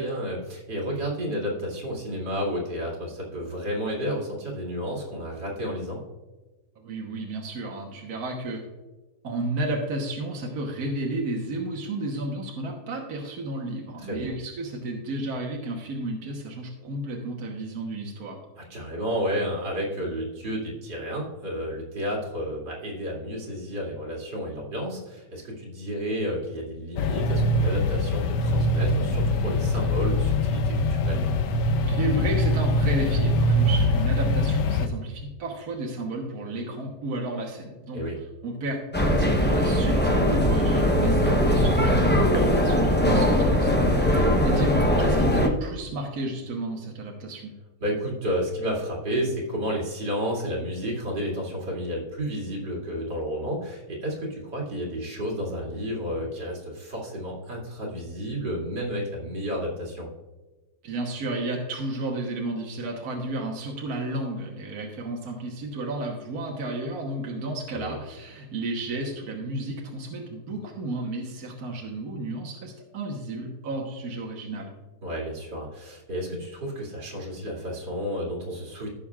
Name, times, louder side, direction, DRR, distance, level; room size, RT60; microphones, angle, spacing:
voice 1, 0.0-6.0 14.0-14.3 18.6-31.3 37.9-38.2 44.1-44.6 47.8-60.1 67.7-68.0 75.0-78.9, equal, 80° right, -4 dB, 3.1 m, -31 dB
voice 2, 6.8-8.6 9.2-18.4 31.9-38.0 38.4-47.5 60.8-74.7, right 2 dB, 60° right, 0 dB, 1.6 m, -32 dB
sound 1, 27.0-34.9, left 1 dB, 85° left, 1.4 m, -23 dB
sound 2, 38.9-45.5, equal, 15° left, 0.3 m, -21 dB
16.0 x 6.5 x 2.4 m, 1.2 s
omnidirectional pair, 1.8 m